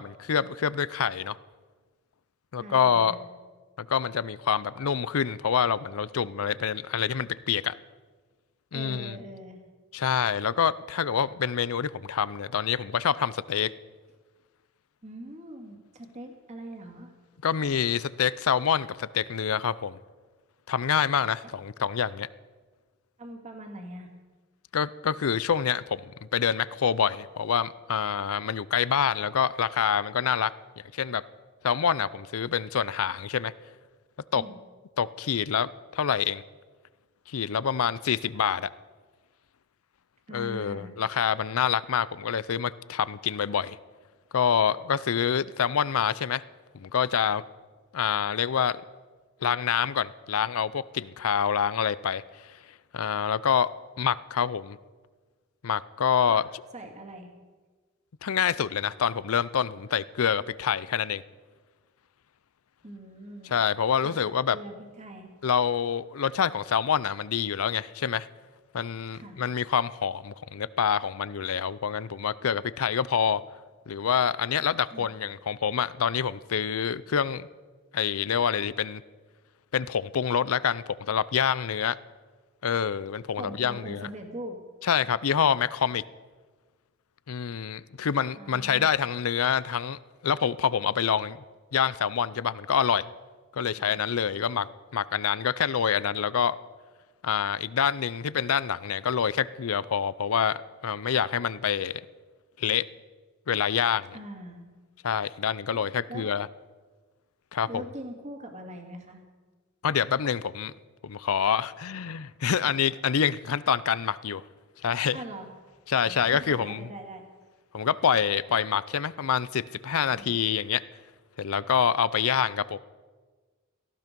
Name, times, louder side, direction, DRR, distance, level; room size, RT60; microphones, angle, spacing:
voice 1, 0.0-1.4 2.5-3.2 3.8-7.8 8.7-9.2 9.9-13.7 17.4-20.0 20.7-22.3 24.7-30.5 30.9-31.2 31.6-33.5 34.3-34.4 35.0-36.4 37.3-38.7 40.3-43.8 44.3-46.4 46.7-47.4 47.9-48.8 49.4-52.2 52.9-53.7 54.0-54.8 55.6-56.4 58.2-61.2 63.5-64.6 65.4-68.3 68.7-73.4 73.9-77.5 77.9-79.0 79.7-82.0 82.6-84.1 84.9-86.0 87.3-91.4 91.7-93.0 93.5-96.6 97.2-102.0 102.6-102.9 103.5-104.2 105.0-106.5 107.5-107.8 109.8-110.7 111.0-114.4 114.8-115.2 115.9-116.9 117.7-120.8 121.4-122.8, left 7 dB, 80° left, 19 dB, 0.5 m, -26 dB
voice 2, 2.6-3.2 8.7-9.6 15.0-17.1 21.4-21.5 23.2-24.1 34.4-34.6 40.3-41.0 56.3-56.4 56.7-57.3 62.8-63.6 64.0-64.2 64.5-65.3 69.1-69.4 74.9-75.1 83.4-84.6 88.4-89.0 93.8-94.0 104.1-104.6 105.7-105.8 106.1-106.3 107.7-109.2 115.1-115.5 116.0-117.2 120.1-120.3, right 1 dB, 30° right, 3 dB, 2.4 m, -42 dB
18.0 x 15.5 x 5.3 m, 1.4 s
head